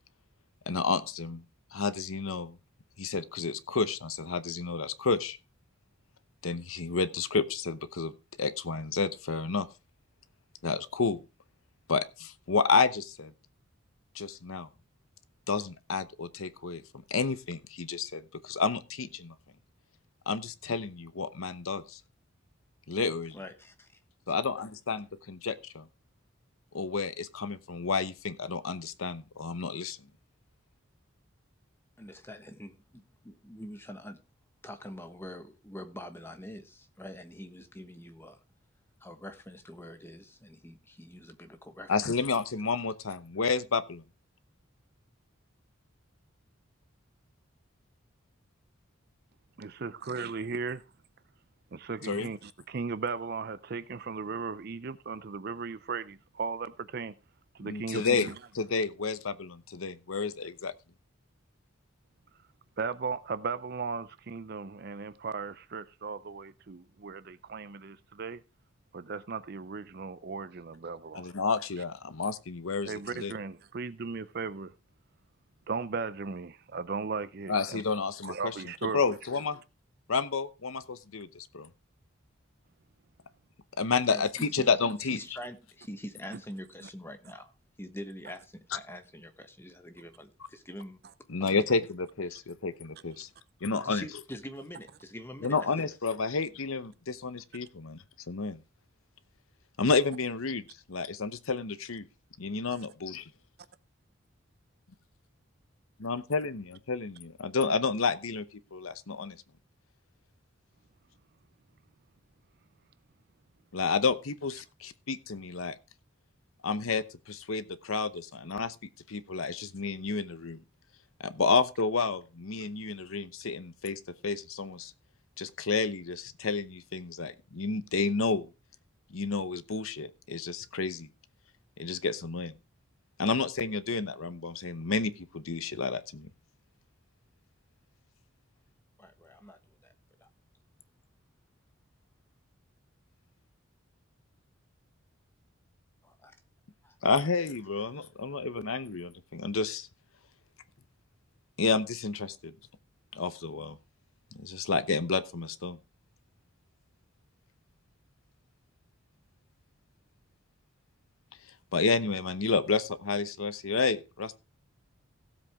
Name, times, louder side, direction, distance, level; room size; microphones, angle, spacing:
voice 1, 0.7-1.4 1.7-2.6 3.0-5.4 6.4-8.1 8.4-9.7 10.6-11.2 11.9-13.3 14.1-14.7 15.5-16.8 17.1-19.3 20.3-22.0 22.9-23.4 24.3-25.9 26.7-30.0 41.9-44.0 52.0-52.3 57.6-60.7 71.1-73.3 77.5-78.5 78.9-79.6 80.1-81.7 83.8-85.2 91.3-93.3 93.6-94.0 95.4-98.0 98.3-98.6 99.8-102.0 102.4-103.3 106.0-109.4 113.7-115.7 116.6-118.8 119.1-120.6 121.2-124.9 125.4-128.5 129.1-131.1 131.8-132.5 133.2-136.3 147.0-149.9 151.6-152.5 153.1-153.8 154.3-155.8 161.7-164.4, left 4 dB, 85° left, 0.9 m, -30 dB
voice 2, 23.3-23.9 32.0-34.2 34.6-38.4 39.0-42.1 84.1-84.2 84.6-84.7 85.0-87.5 87.8-91.0 91.4-91.7 92.3-92.4 93.8-95.9 139.0-139.9 140.2-140.3 146.0-146.3 146.8-147.0, left 1 dB, 10° left, 1.2 m, -45 dB
voice 3, 49.6-50.8 51.7-57.1 57.5-58.3 62.8-68.4 68.9-71.3 72.8-74.7 75.7-77.8 78.2-79.1 86.8-86.9 122.6-122.7, right 5 dB, 50° right, 0.5 m, -36 dB
16.5 x 7.6 x 3.5 m
head